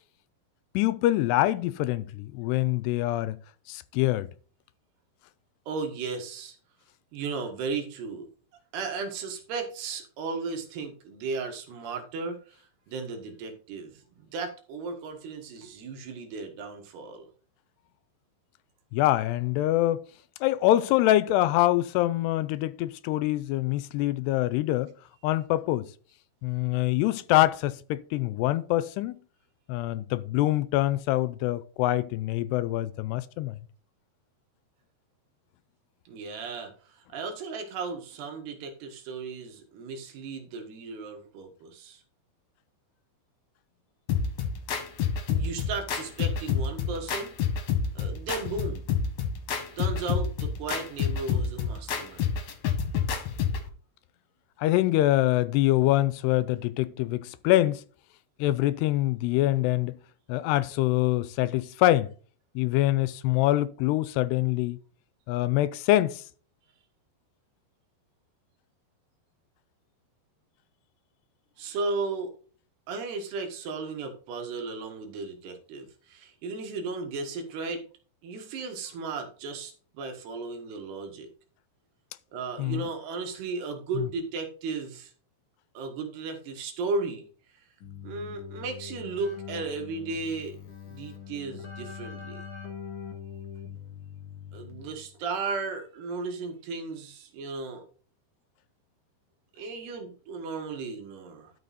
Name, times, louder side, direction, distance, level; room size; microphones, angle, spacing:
voice 1, 0.7-3.4 3.7-4.3 18.9-20.0 20.4-24.9 25.2-25.9 26.4-29.2 29.7-33.6 54.6-57.8 58.4-60.0 60.3-62.1 62.6-64.8 65.3-66.2 82.6-82.9 84.0-84.1, left 15 dB, 85° left, 2.7 m, -25 dB
voice 2, 5.7-6.6 7.1-8.3 8.7-17.3 36.1-42.0 45.3-47.3 48.0-48.9 49.7-52.4 71.6-72.3 72.9-77.8 78.2-81.3 82.3-85.1 85.8-87.3 88.0-90.6 90.8-92.8 94.5-97.8 99.6-101.5, right 4 dB, 75° right, 3.8 m, -35 dB
sound 1, 44.1-53.7, left 7 dB, 55° left, 2.4 m, -28 dB
Keyboard (musical), 87.8-95.1, left 7 dB, 40° left, 2.6 m, -42 dB
12.0 x 6.2 x 4.2 m
omnidirectional pair, 4.8 m